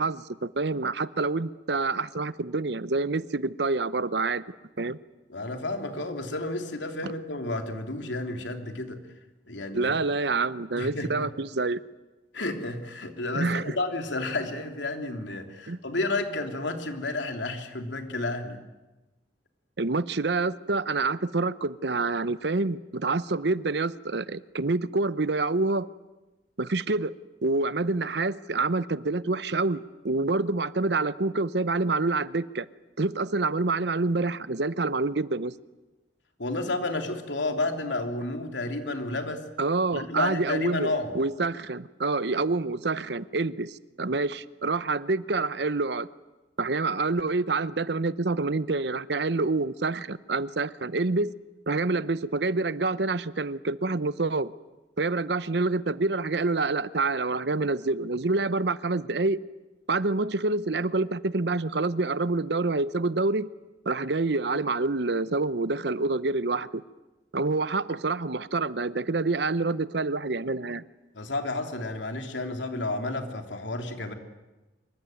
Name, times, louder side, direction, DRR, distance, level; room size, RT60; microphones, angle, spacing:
voice 1, 0.0-4.4 4.8-5.0 7.0-7.1 9.7-11.8 13.3-13.7 15.7-15.8 19.8-25.9 26.6-27.1 27.4-32.7 33.0-35.5 39.6-46.1 46.6-51.3 51.7-54.5 55.0-59.4 59.9-63.5 63.9-66.8 67.3-70.8, right 3 dB, 65° right, 16 dB, 0.8 m, -27 dB
voice 2, 5.3-9.0 9.5-10.0 10.7-11.3 12.3-18.6 36.4-39.4 39.9-41.1 71.1-74.1, left 2 dB, 85° left, 5 dB, 3.2 m, -31 dB
26.0 x 23.5 x 9.2 m, 1.1 s
head